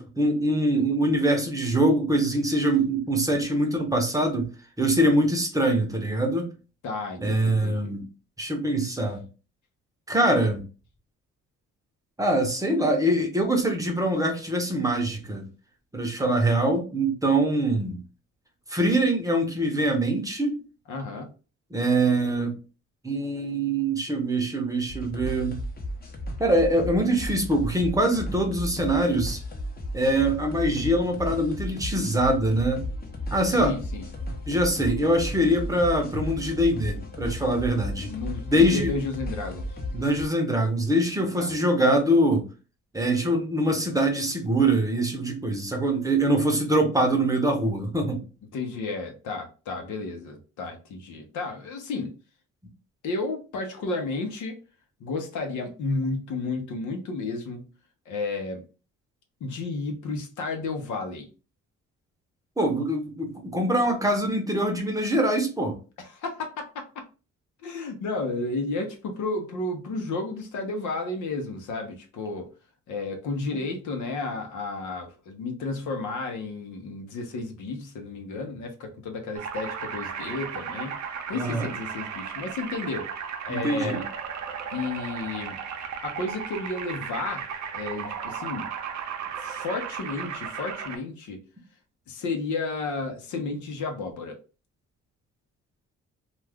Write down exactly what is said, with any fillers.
um, um, um universo de jogo, coisa assim, que seja um setting muito no passado, eu seria muito estranho, tá ligado? Tá, entendi, entendi. Deixa eu pensar. Cara, ah, sei lá, eu, eu gostaria de ir pra um lugar que tivesse mágica, pra te falar a real. Então, Frieren é um que me vem à mente. Aham. É, hum, deixa eu ver, deixa eu ver, deixa eu ver. Cara, é, é muito difícil, pô, porque em quase todos os cenários é, a magia é uma parada muito elitizada, né? Ah, sei Sim, lá, sim. já sei. Eu acho que eu iria para o mundo de D e D, pra te falar a verdade. Mundo de D e D Desde Dungeons and Dragons. Dungeons and Dragons, desde que eu fosse Tá. jogado é, tipo, numa cidade segura, esse tipo de coisa. Sacou? Eu não fosse dropado no meio da rua. Entendi, é, tá, tá, beleza, tá, entendi. Tá, assim, eu particularmente gostaria muito, muito, muito mesmo é, de ir pro Stardew Valley. Pô, comprar uma casa no interior de Minas Gerais, pô. Não, eu iria, tipo, pro, pro, pro jogo do Stardew Valley mesmo, sabe? Tipo, é, com direito, né, a, a me transformar em, em dezesseis bits, se eu não me engano, né? Ficar com toda aquela estética dois D também. Nem sei se é Aham, dezesseis bits, mas você entendeu. entendi. É, e a coisa que eu ia levar, é, assim, fortemente, fortemente, seria sementes de abóbora.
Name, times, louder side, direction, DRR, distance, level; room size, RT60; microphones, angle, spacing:
voice 1, 0.0-4.5 4.8-6.5 7.2-8.0 8.4-9.2 10.1-10.6 12.2-15.4 15.9-18.0 18.7-20.6 21.7-22.5 23.0-25.6 26.4-29.4 29.9-32.8 33.3-33.7 34.5-38.1 38.5-38.9 39.9-42.4 42.9-48.2 62.6-65.8 81.3-81.7 83.5-84.0, right 1 dB, 10° right, 2 dB, 0.8 m, -23 dB
voice 2, 6.8-7.9 20.9-21.3 33.6-34.1 38.1-39.7 41.4-41.5 48.5-52.1 53.0-54.6 55.0-57.6 58.1-58.6 59.4-61.3 66.0-66.9 67.6-72.5 72.9-81.0 81.3-83.1 83.4-84.1 84.7-85.6 86.0-87.4 87.7-88.7 89.4-91.4 92.1-94.4, left 3 dB, 80° left, 4 dB, 0.8 m, -32 dB
sound 1, 24.9-40.2, left 1 dB, 30° left, 0.8 m, -34 dB
sound 2, 79.4-91.0, right 7 dB, 65° right, 0.7 m, -35 dB
2.4 x 2.3 x 3.4 m, 0.34 s
cardioid pair, 90°, 30 cm